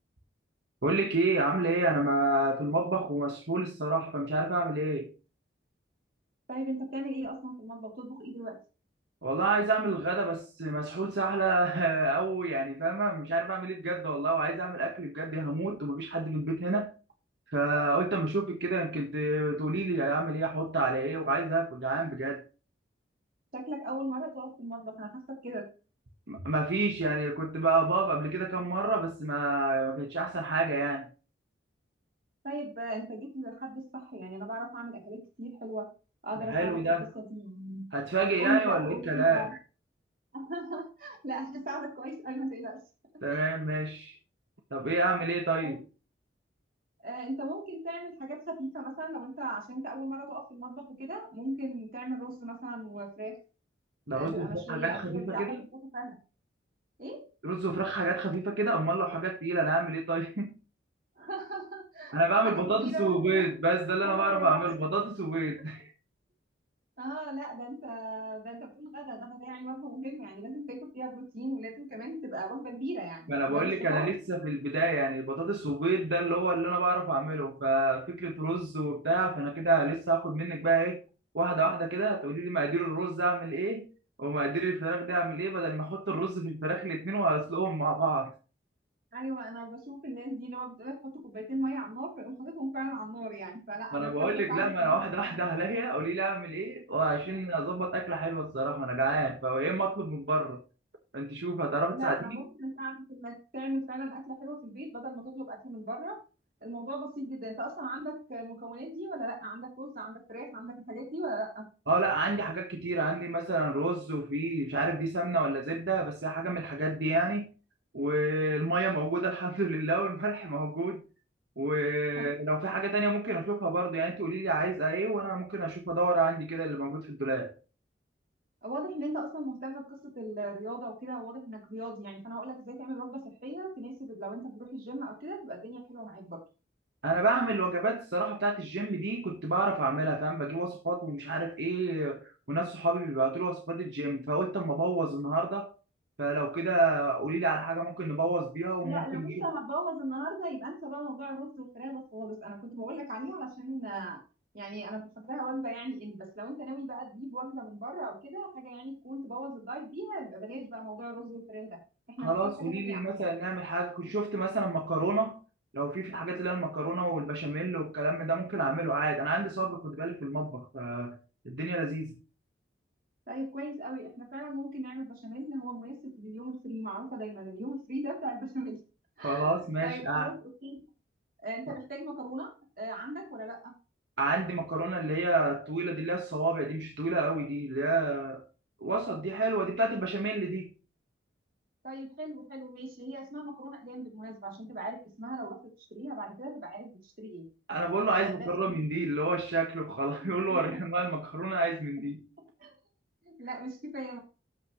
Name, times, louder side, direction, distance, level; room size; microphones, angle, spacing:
voice 1, 0.8-5.1 9.2-16.9 17.5-22.4 26.3-31.1 36.5-37.1 37.9-39.5 43.2-44.1 44.7-45.8 54.1-55.6 57.4-60.5 62.1-65.9 73.3-81.0 81.3-83.9 84.2-88.3 93.9-100.6 101.1-102.4 111.9-117.5 117.9-121.0 121.6-127.5 137.0-145.7 146.2-149.4 162.2-165.4 165.7-171.2 171.4-172.2 179.2-180.3 181.7-181.8 184.2-188.4 188.8-190.7 197.7-202.2, right 2 dB, 75° right, 1.4 m, -29 dB
voice 2, 6.5-8.6 23.5-25.7 32.4-35.9 36.2-36.8 37.1-37.9 38.4-39.5 40.3-42.8 43.1-43.4 45.6-45.8 47.0-53.4 54.1-55.5 55.9-56.2 57.0-57.3 61.2-62.1 62.4-63.5 64.0-64.6 67.0-74.1 89.1-95.7 97.3-97.4 101.9-106.2 106.6-111.7 122.2-122.3 128.6-136.4 148.8-154.2 154.5-161.8 162.1-163.2 173.3-178.8 179.2-179.5 179.8-180.3 180.6-180.8 181.4-183.8 191.8-195.6 195.9-197.5 198.1-199.0 200.2-200.8 202.6-202.8 203.2-204.2, right 1 dB, 50° right, 3.2 m, -38 dB
13.5 x 6.2 x 3.2 m
head